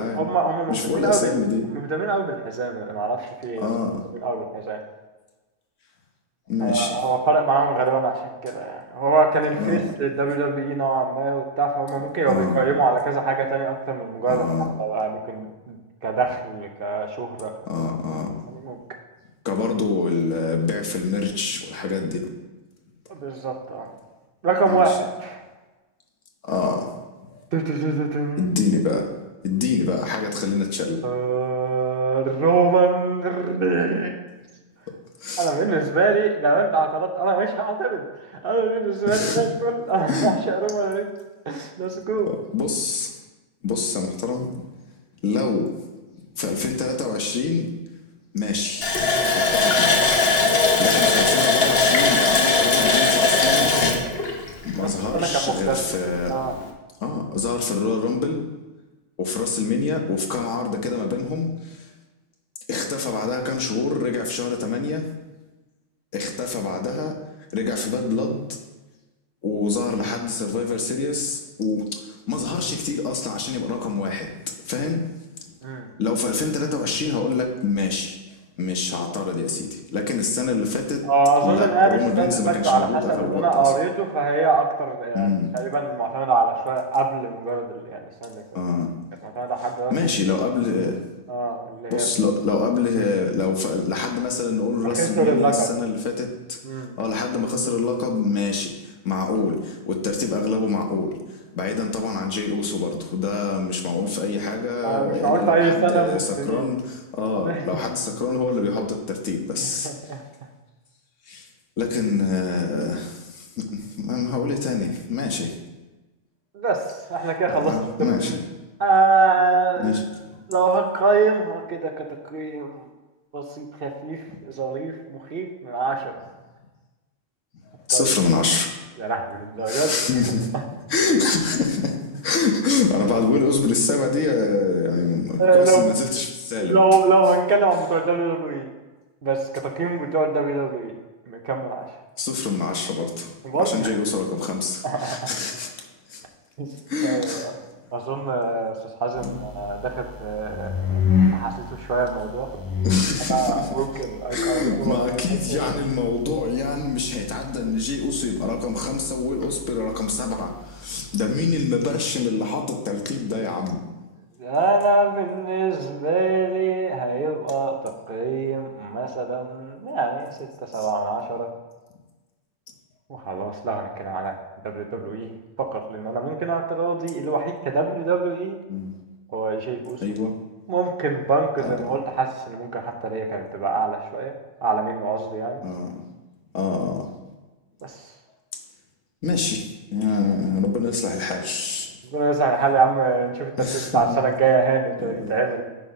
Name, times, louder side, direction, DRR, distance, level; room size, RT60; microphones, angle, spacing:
voice 1, 0.2-1.4 1.7-3.7 4.1-4.8 6.6-14.4 14.8-15.8 16.0-17.5 18.6-18.8 23.1-23.9 24.4-24.9 25.2-25.4 27.5-28.4 31.0-34.1 35.4-38.0 38.4-41.1 41.5-42.3 54.8-54.9 55.1-55.8 56.3-56.6 75.6-75.9 81.1-88.6 89.2-89.9 91.3-92.1 94.9-95.7 96.6-96.9 104.8-106.7 107.4-107.6 109.8-110.2 116.5-117.7 118.0-118.4 118.8-120.0 120.5-122.8 123.3-126.2 127.9-128.1 129.0-129.9 135.4-135.8 136.6-138.7 139.2-140.9 141.3-141.9 143.4-143.9 144.8-145.3 146.6-146.7 147.0-147.5 147.9-148.7 149.0-151.0 151.3-152.5 153.3-155.1 155.5-155.7 164.4-170.3 170.7-171.5 173.1-174.4 174.6-175.3 175.6-178.6 179.3-180.0 180.7-184.3 184.6-185.6 187.8-187.9 192.1-193.7 193.9-195.6, right 4 dB, 55° right, 4 dB, 0.8 m, -23 dB
voice 2, 0.7-1.7 3.6-4.0 6.5-7.0 9.6-9.8 12.3-12.6 14.3-14.7 17.7-18.3 19.4-22.3 24.7-25.0 26.4-26.9 28.4-29.1 29.4-31.0 35.2-35.5 39.1-39.4 40.1-40.4 42.3-43.1 43.6-44.7 45.2-45.7 46.3-47.7 48.3-48.9 49.3-50.4 50.8-53.7 54.6-56.4 57.0-58.5 59.2-61.9 62.7-65.1 66.1-67.2 67.5-68.6 69.4-74.3 74.6-75.1 76.0-78.2 78.6-81.0 81.4-83.7 85.1-85.5 88.5-88.9 89.9-91.0 91.9-110.1 111.3-111.5 111.8-115.6 117.6-118.4 119.8-120.0 120.3-120.4 127.9-128.7 129.6-130.5 130.9-136.8 142.2-143.3 143.6-146.2 146.9-147.6 149.2-149.4 152.8-154.0 154.3-163.8 170.7-170.9 178.7-178.9 180.0-180.3 181.6-182.0 185.6-186.1 186.5-187.1 189.2-191.9 193.6-194.2 195.0-195.4, left 4 dB, 75° left, 3 dB, 1.4 m, -25 dB
Water tap faucet, 48.8-55.3 55.6-55.7 56.2-56.3, left 3 dB, 55° left, 1.2 m, -19 dB
sound 1, 149.2-161.4, left 6 dB, 30° left, 0.4 m, -30 dB
9.9 x 4.1 x 5.2 m, 1.1 s
omnidirectional pair, 1.3 m